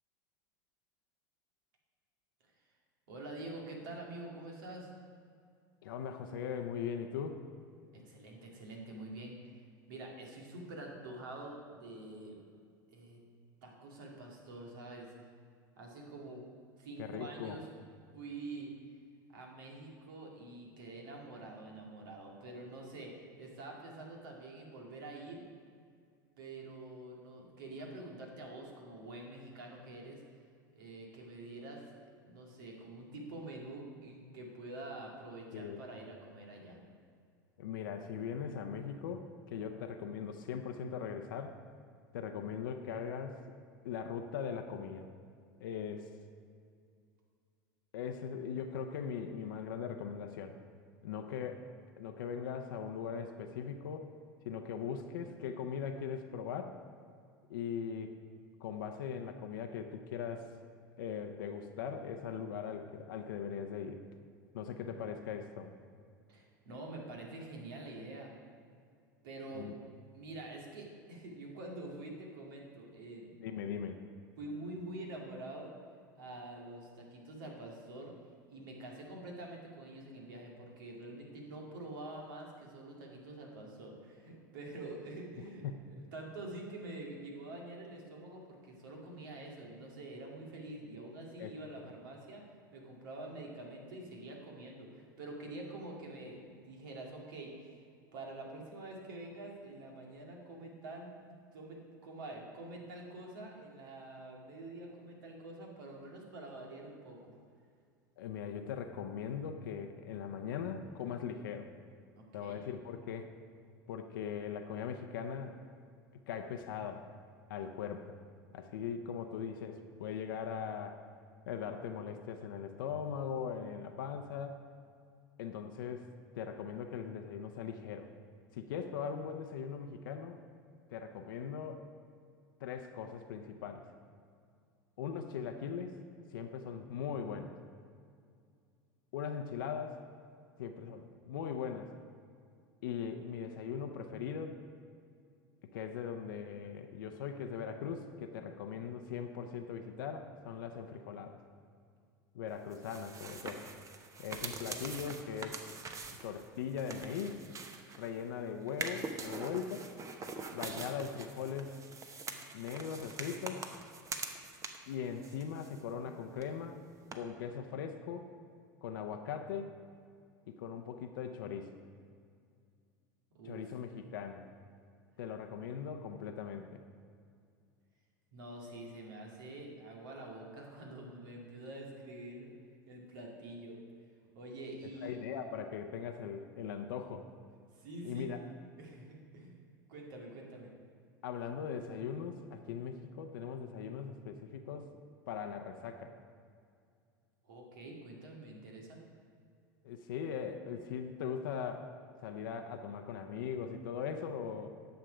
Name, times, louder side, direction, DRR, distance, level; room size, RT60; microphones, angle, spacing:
voice 1, 3.1-4.9 7.9-9.4 9.9-12.4 12.9-13.2 13.6-15.1 15.8-16.4 16.8-17.6 18.1-18.7 19.3-25.4 26.4-30.2 30.7-31.8 32.3-36.8 66.3-68.3 69.2-69.8 70.1-73.3 74.4-75.7 76.2-78.1 78.5-92.4 92.7-97.8 98.1-107.3 112.2-112.6 173.3-173.7 178.3-182.5 182.9-183.8 184.3-185.2 187.7-188.3 188.8-189.6 189.9-190.7 197.4-199.0, right 2 dB, 75° right, -1 dB, 2.1 m, -46 dB
voice 2, 5.8-7.4 17.0-17.6 35.5-35.8 37.6-41.6 42.1-43.4 43.8-45.1 45.6-46.1 47.9-50.6 51.0-54.1 54.4-56.8 57.5-58.1 58.6-60.5 61.0-64.0 64.5-65.7 69.5-69.7 73.4-74.0 85.6-85.8 91.4-91.5 108.2-111.7 112.3-113.2 113.9-115.6 116.3-117.1 117.5-118.1 118.5-121.0 121.5-124.6 125.4-126.1 126.3-128.1 128.5-130.4 130.9-131.8 132.6-133.8 135.0-136.0 136.3-137.5 139.1-140.0 140.6-141.9 142.8-144.6 145.7-151.4 152.3-153.6 154.2-155.8 156.2-157.4 158.0-159.9 160.5-161.8 162.5-163.7 164.9-166.8 167.1-168.3 168.8-169.7 170.5-171.7 173.4-174.4 175.2-176.8 185.0-187.3 188.0-188.4 191.2-194.9 195.3-196.1 199.8-201.9 202.2-204.7, left 7 dB, 75° left, 6 dB, 0.7 m, -40 dB
Paper Fold, 152.7-158.2 158.7-164.9 165.2-166.1 166.4-166.5 167.1-167.2, right 4 dB, 30° right, 1.0 m, -44 dB
10.5 x 6.9 x 5.0 m, 2.2 s
hypercardioid pair, 85°, 11 cm